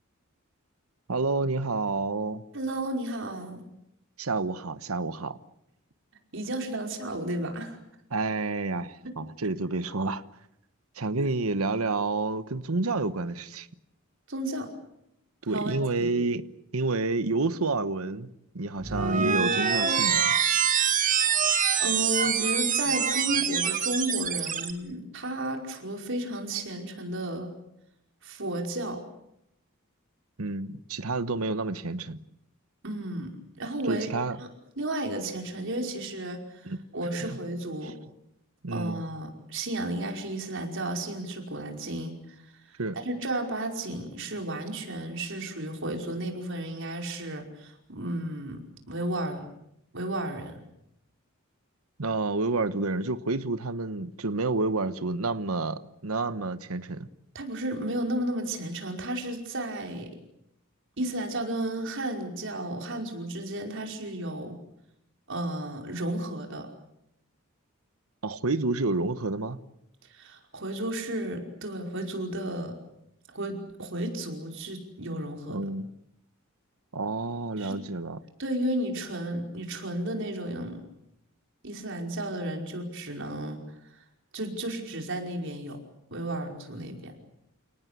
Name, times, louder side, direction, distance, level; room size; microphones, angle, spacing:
voice 1, 1.1-2.4 4.2-5.4 8.1-10.2 10.9-13.7 15.4-16.4 16.7-18.3 18.5-20.3 30.4-32.2 33.8-34.4 36.6-36.8 37.2-37.4 37.8-37.9 38.6-39.0 42.8-43.0 52.0-57.1 68.2-69.6 75.5-75.9 76.9-78.2, right 3 dB, 85° right, 1.1 m, -29 dB
voice 2, 2.5-3.6 6.3-7.8 11.2-11.3 14.3-14.7 15.4-16.1 20.9-21.0 21.8-27.5 28.2-29.0 32.8-33.3 33.6-34.1 34.4-34.5 34.8-37.9 38.7-42.2 42.9-48.6 48.9-49.5 49.9-50.6 57.4-60.1 61.0-64.6 65.3-66.7 70.1-72.7 73.3-75.6 77.6-77.8 78.4-80.8 81.6-83.6 84.3-85.8 86.1-87.1, right 1 dB, 60° right, 5.2 m, -33 dB
sound 1, 18.8-24.7, right 7 dB, 40° right, 2.1 m, -25 dB
30.0 x 18.5 x 8.4 m
head